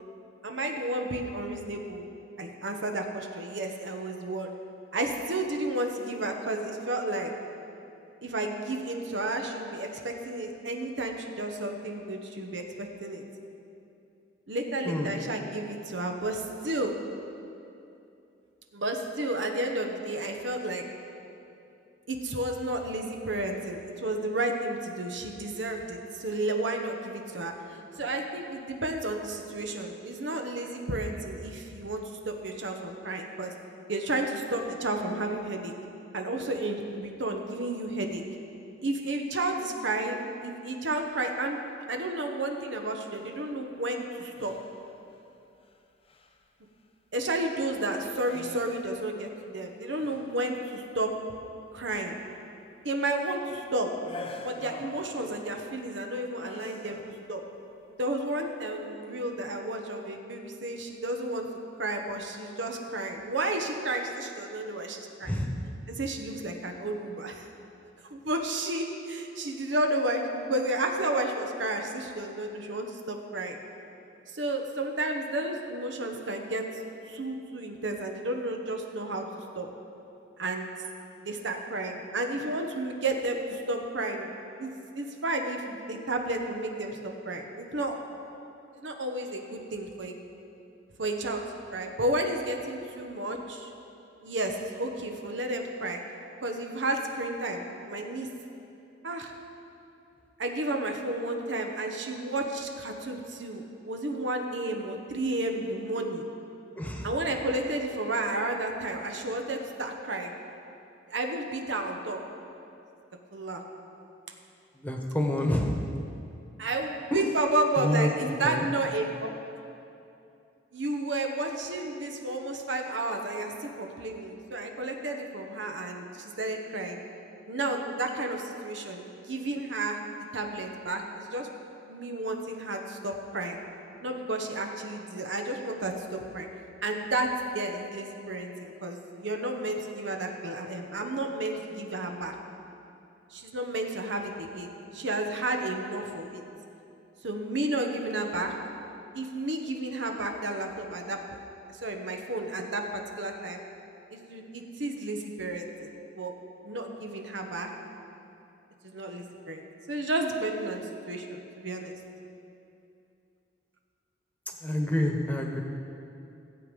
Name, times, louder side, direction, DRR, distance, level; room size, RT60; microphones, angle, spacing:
voice 1, 0.4-2.0 2.4-4.5 4.9-7.3 8.2-13.2 14.5-16.9 18.7-20.8 22.1-33.5 33.9-35.7 36.1-38.2 38.8-41.6 41.9-44.5 47.1-51.1 51.7-52.2 52.8-53.9 54.4-57.0 57.3-57.4 58.0-61.5 61.8-65.3 65.9-67.5 68.1-73.6 74.3-76.7 77.1-79.7 80.4-80.7 81.2-84.3 84.6-88.0 88.7-90.2 91.0-91.5 91.7-93.7 94.2-96.0 96.4-98.3 99.0-99.3 100.4-106.2 107.0-110.3 111.1-112.2 113.3-113.6 116.6-119.3 120.7-127.0 127.5-130.0 130.3-131.5 131.9-133.6 134.0-136.5 136.8-142.3 143.3-146.4 147.2-148.5 149.1-151.2 151.8-153.6 154.1-156.3 156.6-157.7 158.8-159.6 159.9-161.9, right 2 dB, 80° right, 3 dB, 1.1 m, -32 dB
sound 1, 43.1-43.5 44.2-44.9 45.6-45.8 46.1-46.4 47.2-47.9 48.2-48.9 49.9-50.3 54.0-55.5 56.4-57.4, left 2 dB, 30° left, 0.8 m, -45 dB
voice 2, 114.8-115.8 117.8-118.1 118.4-118.7 164.6-165.6, left 1 dB, 10° left, 1 dB, 1.2 m, -27 dB
15.5 x 8.1 x 5.3 m, 2.6 s
head